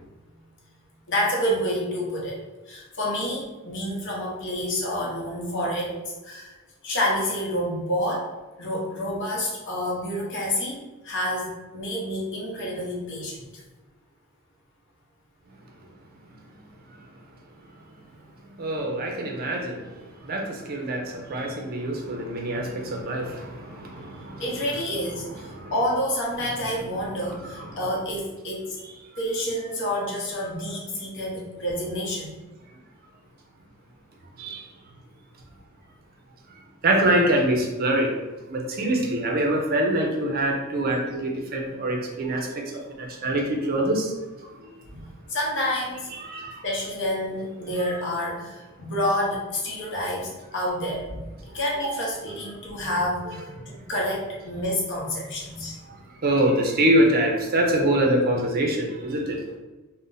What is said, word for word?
That's a good way to put it. For me, being from a place uh, known for its, shall we say, robot, ro- robust uh, bureaucracy has made me incredibly patient. Oh, I can imagine. That's a skill that's surprisingly useful in many aspects of life. It really is. Although sometimes I wonder uh, if it's patience or just a deep seated resignation. That line can be blurry. But seriously, have you ever felt like you had to actively defend or explain aspects of your nationality to others? Sometimes, especially when there are broad stereotypes out there, it can be frustrating to have to correct misconceptions. Oh, the stereotypes. That's a whole other conversation, isn't it?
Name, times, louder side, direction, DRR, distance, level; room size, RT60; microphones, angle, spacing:
voice 1, 1.1-2.4 2.7-5.9 6.2-6.6 6.8-8.3 8.6-13.6 24.4-28.8 29.2-32.4 44.9-45.0 45.3-46.1 46.6-51.2 51.5-55.8, equal, 60° left, -3 dB, 0.8 m, -28 dB
voice 2, 18.6-19.8 20.3-20.4 20.7-21.0 21.3-23.4 34.4-34.6 36.8-38.1 38.5-42.5 43.2-43.4 43.7-44.0 46.3-46.5 56.2-59.4, right 1 dB, 45° right, 1 dB, 0.5 m, -23 dB
2.5 x 2.1 x 3.8 m, 1.2 s
head